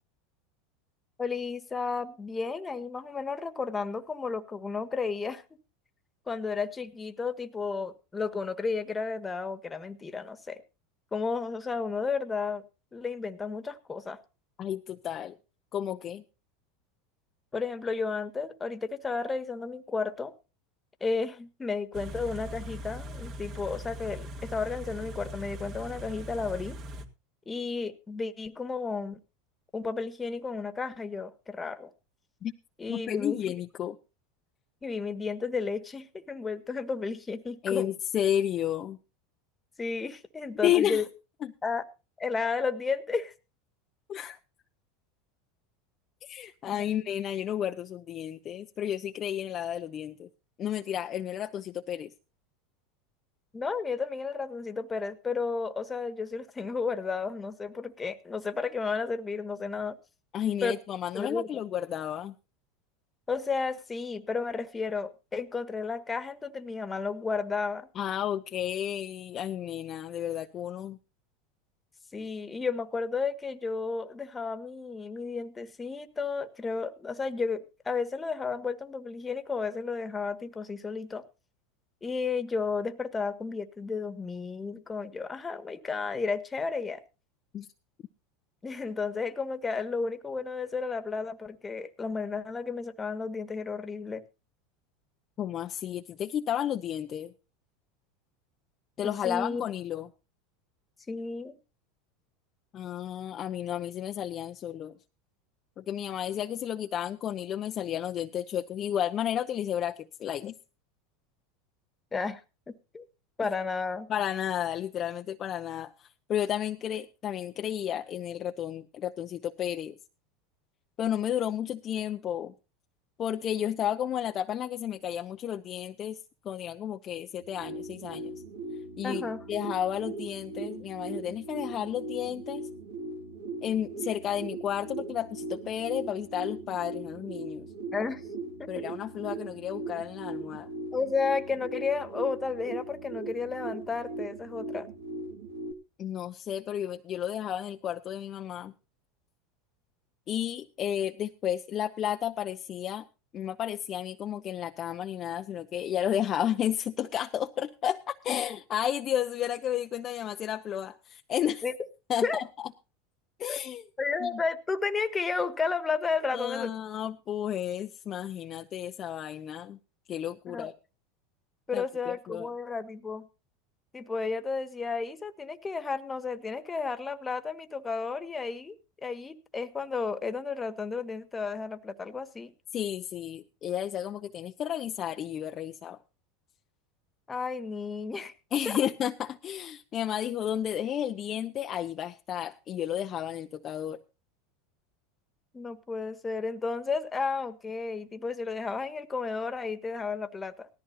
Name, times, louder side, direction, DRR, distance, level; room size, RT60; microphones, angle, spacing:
voice 1, 1.2-5.4 6.3-10.6 11.1-12.6 12.9-14.2 17.5-20.3 21.0-26.8 27.4-29.2 29.7-31.9 32.8-33.4 34.8-37.9 39.8-41.0 41.6-41.8 42.2-43.3 53.5-60.0 60.6-60.7 61.1-61.5 63.3-67.9 72.1-81.2 82.0-87.0 88.6-94.2 99.0-99.6 101.1-101.5 112.1-112.4 112.7-113.1 113.4-114.1 129.0-129.4 137.9-138.2 138.6-138.7 140.9-144.9 161.6-161.7 162.2-162.4 163.5-163.6 164.0-166.7 170.5-170.7 171.7-173.3 173.9-178.8 179.0-182.5 187.3-188.3 188.6-188.8 195.5-200.7, left 4 dB, 15° left, 10 dB, 1.6 m, -32 dB
voice 2, 14.6-15.4 15.7-16.2 32.4-32.5 32.9-34.0 37.6-39.0 40.6-41.0 41.4-41.5 44.1-44.4 46.2-50.3 50.6-52.1 60.3-62.3 68.0-71.0 87.5-87.7 95.4-97.3 99.0-100.1 102.7-104.9 105.8-110.5 114.1-119.9 121.0-122.5 123.2-126.2 126.4-128.3 129.0-129.2 129.5-132.7 133.6-137.7 138.7-140.7 146.0-148.7 150.3-153.0 153.3-161.6 162.1-162.4 163.4-163.9 164.2-164.3 166.3-169.8 170.1-170.7 171.7-172.5 182.7-186.0 188.5-194.0, left 10 dB, 35° left, 5 dB, 0.8 m, -32 dB
Car / Idling, 21.9-27.1, equal, 40° right, 2.2 m, -40 dB
sound 1, 127.3-145.7, right 2 dB, 65° right, 2.3 m, -39 dB
18.0 x 14.0 x 2.7 m, 0.31 s
supercardioid pair, 120°, 0 cm